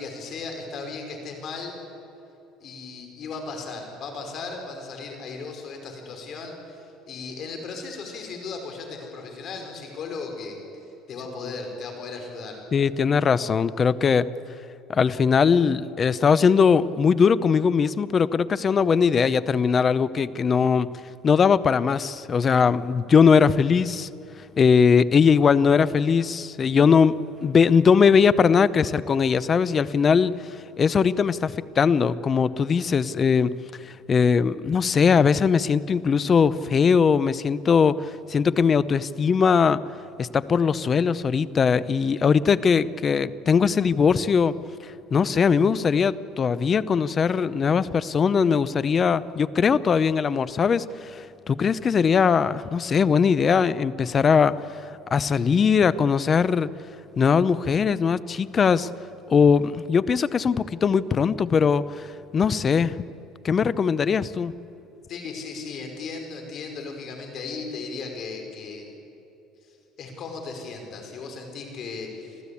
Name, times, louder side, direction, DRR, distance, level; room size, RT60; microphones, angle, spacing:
voice 1, 0.0-1.7 2.6-10.6 11.1-12.6 65.1-68.9 69.7-72.4, left 4 dB, 50° left, 4 dB, 5.0 m, -36 dB
voice 2, 12.7-14.3 14.9-20.9 21.2-24.1 24.6-27.1 27.4-30.4 30.8-33.6 33.8-39.8 40.2-44.5 45.1-54.6 55.1-56.7 57.2-58.9 59.3-63.0 63.4-64.5, left 6 dB, 30° left, 17 dB, 0.7 m, -20 dB
26.0 x 15.0 x 8.5 m, 3.0 s
cardioid pair, 115°, 0 cm